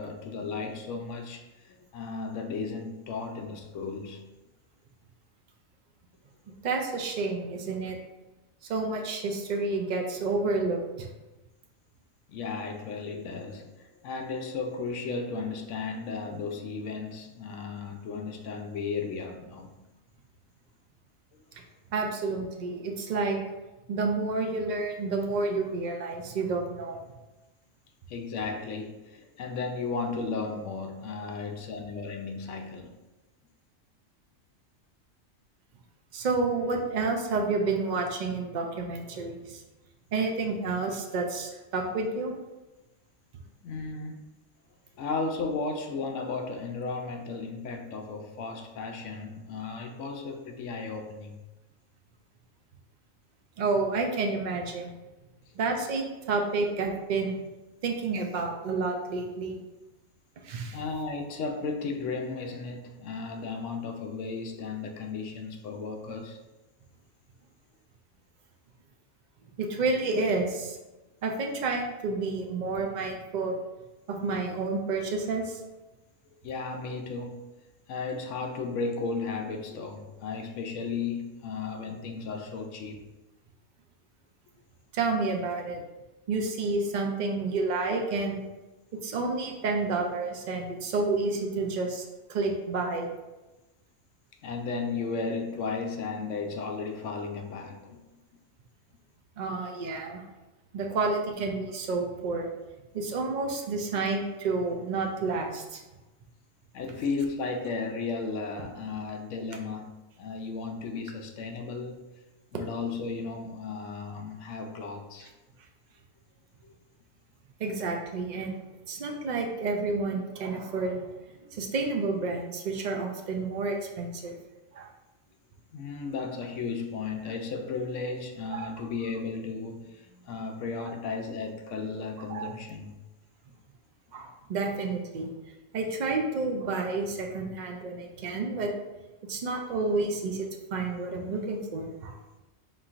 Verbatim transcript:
uh, to the light so much uh, that isn't taught in the schools. That's a shame, isn't it? So much history gets overlooked. Yeah, it really does. And it's so crucial to understand uh, those events, uh, to understand where we are now. Absolutely. It's like the more you learn, the more you realize you don't know. Exactly. And then you want to learn more. Uh, it's a never ending cycle. So, what else have you been watching in documentaries? Anything else that's stuck with you? Mm. I also watched one about the environmental impact of a fast fashion. Uh, it was uh, pretty eye opening. Oh, I can imagine. That's a topic I've been thinking about a lot lately. Uh, it's a pretty grim, isn't it? Uh, the amount of waste and the conditions for workers. It really is. I've been trying to be more mindful of my own purchases. Yeah, me too. Uh, it's hard to break old habits though, uh, especially uh, when things are so cheap. Tell me about it. You see something you like and it's only ten dollars and it's so easy to just click buy. And then you wear it twice and it's already falling apart. Uh, yeah. The quality can be so poor. It's almost designed to not last. It feels like a real uh, uh, dilemma. Uh, you want to be sustainable, but also, you know, um, have clothes. Exactly, and it's not like everyone can afford sustainable brands, which are often more expensive. Mm, that's a huge point. It's a privilege uh, to be able to uh, prioritize ethical uh, consumption. Definitely. I try to buy secondhand when I can, but it's not always easy to find what I'm looking for.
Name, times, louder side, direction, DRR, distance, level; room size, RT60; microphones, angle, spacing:
voice 1, 0.0-4.2 12.3-19.7 28.1-32.9 43.5-44.3 45.0-51.3 60.7-66.4 76.4-77.5 77.9-83.0 94.4-98.0 103.9-104.0 106.7-109.9 110.2-112.0 112.5-115.3 116.6-116.7 125.7-132.9, left 4 dB, 70° left, 4 dB, 0.9 m, -35 dB
voice 2, 6.6-8.0 8.7-11.1 21.9-23.4 23.9-27.0 36.1-39.6 40.1-42.3 53.6-55.0 55.5-57.4 57.8-59.6 60.4-60.8 69.6-70.8 71.2-73.6 74.1-75.6 84.9-85.8 86.3-88.4 89.0-93.1 99.4-100.2 100.7-102.5 102.9-105.8 117.6-118.6 118.9-124.4 124.7-124.9 128.5-128.8 132.3-132.5 134.1-135.3 135.7-138.7 139.3-142.2, right 3 dB, 60° right, 2 dB, 0.4 m, -30 dB
4.4 x 3.8 x 2.4 m, 1.1 s
omnidirectional pair, 1.4 m